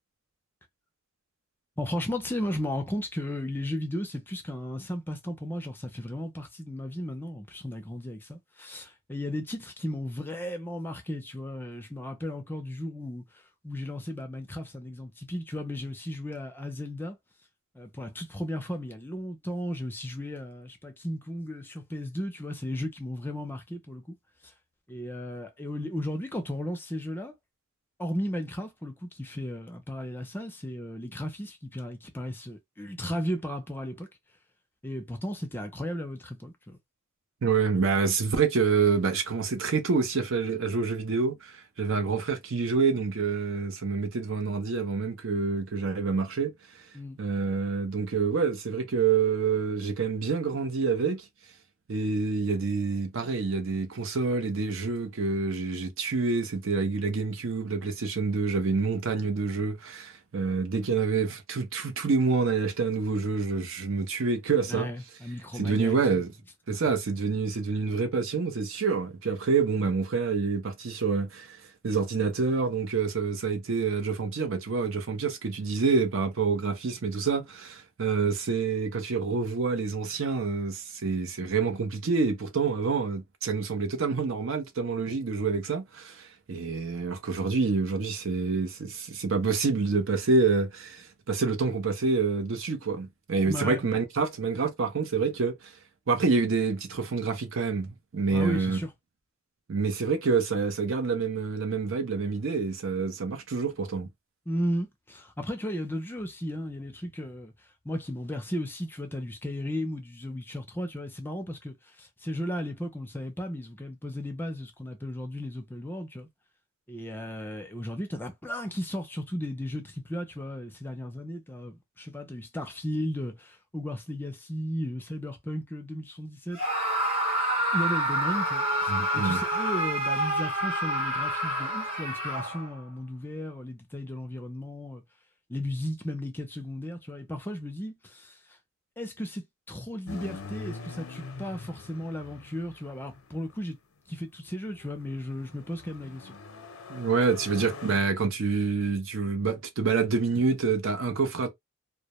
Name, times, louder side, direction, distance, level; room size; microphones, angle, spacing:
voice 1, 1.8-17.2 17.7-24.1 24.4-24.5 24.9-27.3 28.0-34.1 34.8-36.8 46.9-47.2 64.7-66.2 66.7-66.8 93.5-93.8 98.3-98.9 104.5-107.5 107.8-116.3 116.9-126.6 127.7-135.0 135.5-138.6 139.0-143.8 144.1-146.4, left 1 dB, 10° left, 0.4 m, -35 dB
voice 2, 37.4-46.5 47.2-51.2 51.9-64.9 65.5-66.3 66.7-95.7 96.1-98.8 99.7-104.1 128.9-129.4 146.9-151.5, right 4 dB, 65° right, 0.6 m, -27 dB
Screaming, 126.5-132.8, equal, 30° right, 0.9 m, -28 dB
sound 1, 140.1-143.6 144.7-148.0, left 4 dB, 80° left, 0.5 m, -43 dB
2.2 x 2.1 x 2.9 m
head